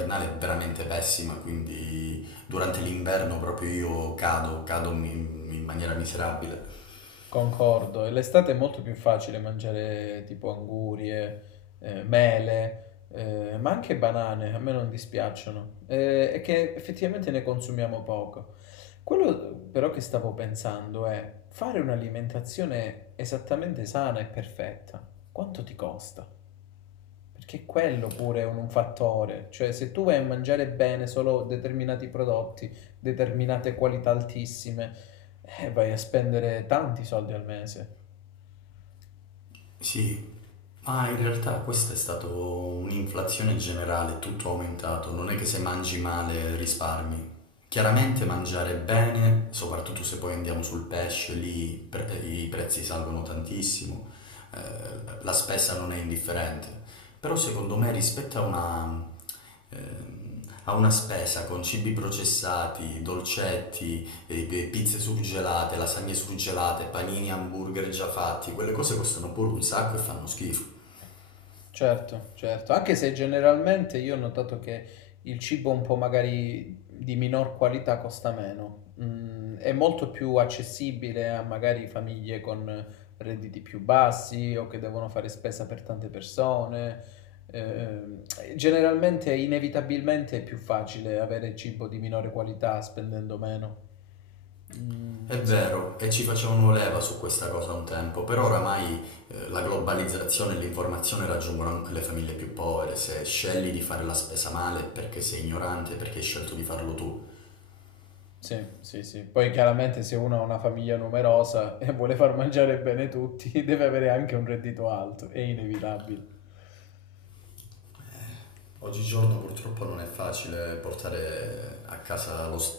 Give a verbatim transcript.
è veramente pessima, quindi durante l'inverno proprio io cado, cado in, in maniera miserabile. Concordo, e l'estate è molto più facile mangiare tipo angurie, eh, mele, eh, ma anche banane, a me non dispiacciono, eh, e che effettivamente ne consumiamo poco. Quello però che stavo pensando è fare un'alimentazione esattamente sana e perfetta. Quanto ti costa? Perché quello pure è un, un fattore, cioè se tu vai a mangiare bene solo determinati prodotti, determinate qualità altissime, eh, vai a spendere tanti soldi al mese. Sì, ma in realtà questa è stata un'inflazione generale, tutto aumentato, non è che se mangi male risparmi. Chiaramente mangiare bene, soprattutto se poi andiamo sul pesce, lì pre- i prezzi salgono tantissimo, eh, la spesa non è indifferente, però secondo me rispetto a una, eh, a una spesa con cibi processati, dolcetti, eh, pizze surgelate, lasagne surgelate, panini, hamburger già fatti, quelle cose costano pure un sacco e fanno schifo. Certo, certo, anche se generalmente io ho notato che il cibo un po' magari di minor qualità costa meno, mm, è molto più accessibile a magari famiglie con redditi più bassi o che devono fare spesa per tante persone, eh, generalmente inevitabilmente è più facile avere cibo di minore qualità spendendo meno. Mm, È sì. vero, e ci facevano leva su questa cosa un tempo, però oramai eh, la globalizzazione e l'informazione raggiungono anche le famiglie più povere. Se scegli di fare la spesa male è perché sei ignorante, perché hai scelto di farlo tu. Sì, sì, sì. Poi chiaramente se uno ha una famiglia numerosa e vuole far mangiare bene tutti, deve avere anche un reddito alto, è inevitabile. Oggigiorno purtroppo non è facile portare a casa lo,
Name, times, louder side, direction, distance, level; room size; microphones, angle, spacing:
voice 1, 0.0-7.4 39.8-40.4 40.8-47.4 47.7-71.7 95.3-107.5 117.9-122.7, left 2 dB, 15° left, 1.0 m, -29 dB
voice 2, 7.3-11.4 11.8-12.8 13.1-25.0 25.3-26.3 27.5-35.1 35.4-37.9 71.7-82.9 83.2-87.0 87.5-93.8 94.7-95.6 108.4-116.3, left 14 dB, 80° left, 0.5 m, -28 dB
5.3 x 4.8 x 4.3 m
supercardioid pair, 150°, 30 cm